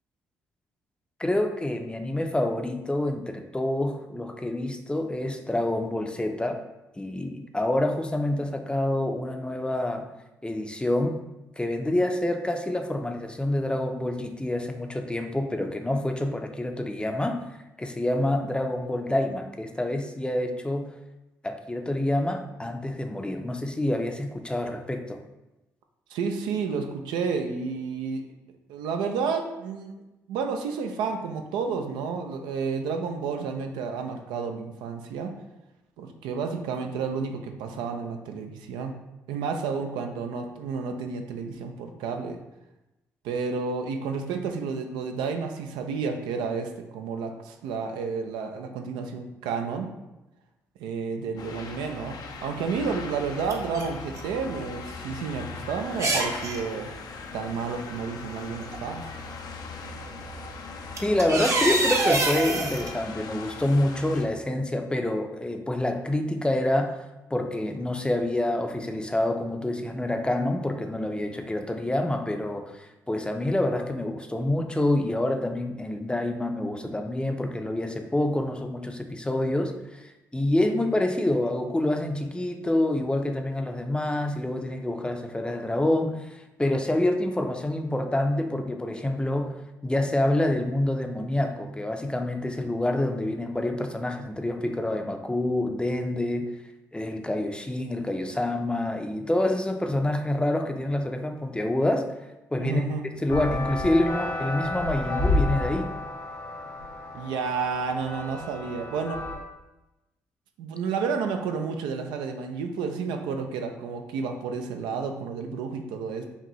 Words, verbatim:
Creo que mi anime favorito entre todos los que he visto es Dragon Ball Z y ahora justamente ha sacado una nueva edición que vendría a ser casi la formalización de Dragon Ball G T de hace mucho tiempo, pero que no fue hecho por Akira Toriyama, que se llama Dragon Ball Daima, que esta vez sí ha hecho Akira Toriyama antes de morir. No sé si habías escuchado al respecto. Sí, sí, lo escuché y la verdad, mm, bueno, sí soy fan como todos, ¿no? Eh, Dragon Ball realmente ha ha marcado mi infancia porque básicamente era lo único que pasaban en la televisión. Y más aún cuando no, uno no tenía televisión por cable. Pero, y con respecto a si lo de, lo de Daima, sí sabía que era este, como la, la, eh, la, la continuación canon eh, del, del anime, ¿no? Aunque a mí, la, la verdad, Dragon G T me- sí, sí me ha gustado, no me ha parecido tan malo como dicen algunos fans. Sí, la verdad es que yo creo que fue interesante, me gustó mucho la esencia, pero eh, pues la crítica era porque no se había oficializado, como tú decías, no era canon, porque no lo había hecho Akira Toriyama, pero pues a mí la verdad es que me gustó mucho y ahora también el Daima me gusta también porque lo vi hace poco, no son muchos episodios y es muy parecido, a Goku lo hacen chiquito, igual que también a los demás y luego tienen que buscar las esferas del dragón, pero se ha abierto información importante porque, por ejemplo, ya se habla del mundo demoníaco, que básicamente es el lugar de donde vienen varios personajes, entre ellos Picaro de Maku, Dende, el Kaioshin, el Kaiosama y todos esos personajes raros que tienen las orejas puntiagudas, pues vienen de este lugar. Inclusive el mismo, el mismo Majin Buu viene de ahí. Ya, no, no, no sabía. Bueno, bueno, la verdad no me acuerdo mucho de la saga de Manji, pero sí me acuerdo que era como que iba por ese lado, con lo del brujo y todo eso.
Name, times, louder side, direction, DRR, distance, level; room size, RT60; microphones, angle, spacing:
voice 1, 1.2-6.6 7.0-10.1 10.4-11.2 11.6-17.4 17.8-20.9 21.4-25.2 61.0-67.0 67.3-89.6 89.8-96.5 96.9-102.1 102.5-102.8 103.2-105.9, left 1 dB, 10° left, 5 dB, 0.5 m, -27 dB
voice 2, 26.1-28.2 28.7-30.0 30.3-35.3 36.0-39.0 39.3-42.4 43.2-49.9 50.8-56.9 57.3-59.0 102.6-103.0 107.1-109.2 110.6-116.2, right 5 dB, 80° right, 5 dB, 0.4 m, -31 dB
sound 1, 51.4-64.2, left 4 dB, 60° left, 0.5 m, -40 dB
sound 2, 52.4-52.5 53.2-54.3 54.6-54.7 55.4-55.5 55.9-56.6 58.0-58.1 58.7-59.1 60.4-60.5 60.8-62.9, right 2 dB, 40° right, 0.7 m, -26 dB
sound 3, 103.3-109.4, left 2 dB, 75° left, 1.4 m, -30 dB
5.2 x 2.5 x 3.1 m, 0.98 s
hypercardioid pair, 50°, 8 cm